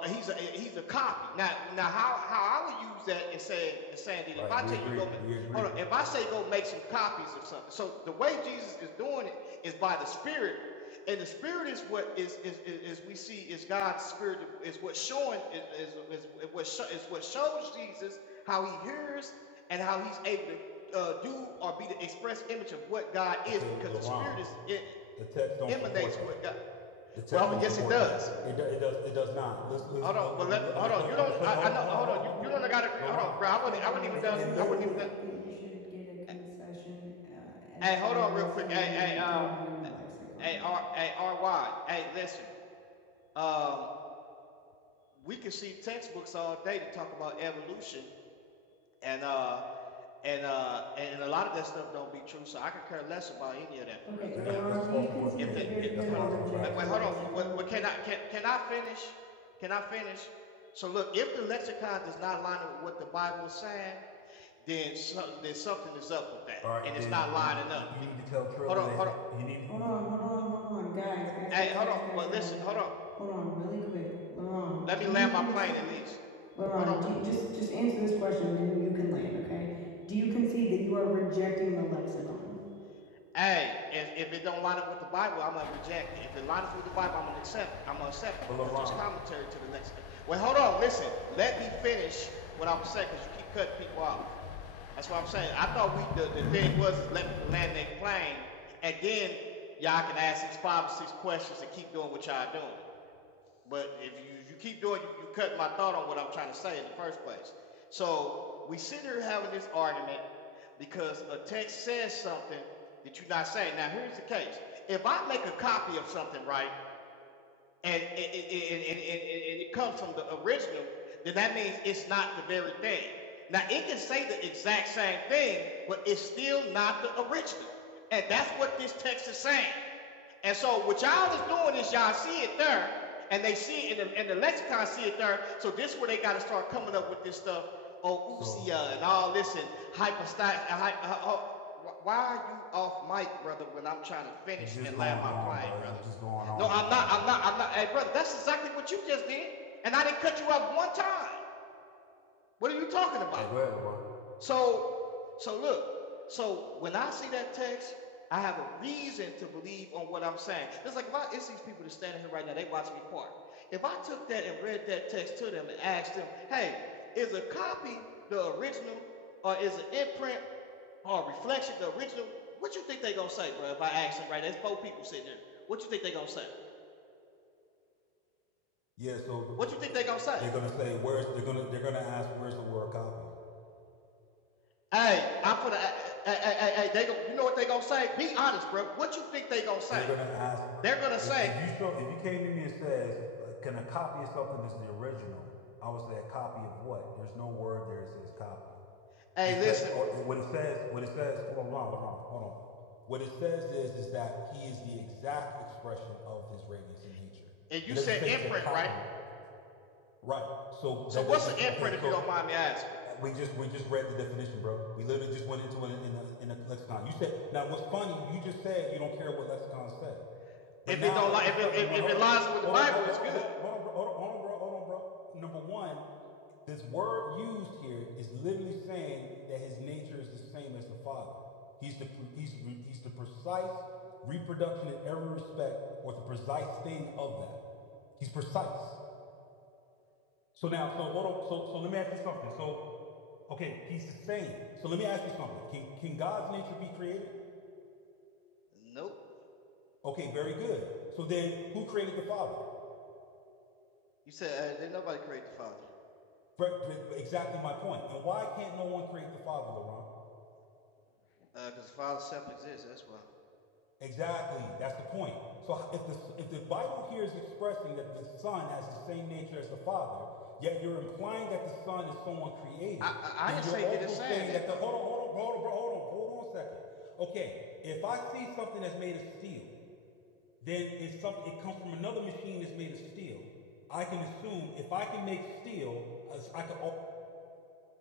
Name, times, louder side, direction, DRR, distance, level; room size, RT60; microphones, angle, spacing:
voice 1, 0.0-5.2 5.5-10.6 10.9-18.2 18.5-19.3 19.7-20.6 20.9-24.9 25.7-26.6 27.3-28.3 30.0-32.2 32.4-35.1 37.8-39.5 40.4-42.5 43.4-43.9 45.2-48.1 49.0-49.6 50.2-54.7 55.5-56.3 56.6-59.1 59.6-60.3 60.7-64.0 64.3-66.7 66.9-67.9 68.7-69.1 71.5-72.9 74.9-76.2 76.8-77.1 83.3-88.3 89.0-89.8 90.1-92.3 92.6-94.2 95.0-98.4 98.8-99.4 99.8-102.8 103.7-107.5 107.9-108.3 108.7-110.2 110.6-112.7 113.1-116.7 117.8-123.1 123.5-127.7 128.1-129.8 130.4-132.9 133.3-137.6 138.0-141.4 141.8-145.9 146.6-149.5 149.8-151.4 152.6-153.5 154.4-154.8 155.4-155.8 156.3-157.9 158.3-166.8 167.1-168.0 168.3-169.0 169.4-170.4 171.0-172.3 172.6-175.4 175.7-176.5 179.6-180.4 184.9-190.1 190.8-191.5 199.4-199.9 207.7-208.9 211.1-212.8 220.9-223.5 248.8-249.1 254.3-255.8 261.5-263.2 273.0-274.8, left 7 dB, 75° left, 6 dB, 0.9 m, -33 dB
voice 2, 4.3-5.6 23.6-24.4 25.2-26.3 27.1-28.1 28.4-32.4 33.0-33.4 34.1-35.0 54.3-57.1 66.6-67.5 67.7-69.0 69.3-69.9 88.5-89.1 138.4-138.7 144.6-147.2 153.4-154.0 179.0-179.5 180.4-183.3 189.9-190.8 191.2-195.5 195.8-198.6 199.5-202.5 203.1-207.5 207.9-209.0 210.2-210.4 210.8-211.5 211.8-212.2 213.0-220.2 220.9-222.2 222.6-225.0 225.3-226.0 226.7-231.3 231.8-233.8 234.2-235.7 236.0-237.6 238.2-239.0 240.6-242.8 243.5-247.3 250.0-252.6 256.6-260.0 264.0-265.4 265.6-270.3 270.6-273.1 273.5-276.8 277.2-277.6 277.8-279.7 280.6-283.5 283.9-286.9, left 6 dB, 60° left, 2 dB, 1.0 m, -37 dB
voice 3, 27.4-28.0 28.3-28.4 29.7-29.8 32.1-32.6 33.7-40.6 54.0-57.1 57.3-57.6 69.7-72.6 73.2-75.8 76.5-82.6, equal, 10° left, -7 dB, 3.0 m, -35 dB
sound 1, 85.6-97.9, left 11 dB, 40° left, 0.5 m, -40 dB
16.5 x 8.0 x 4.6 m, 2.8 s
supercardioid pair, 165°, 31 cm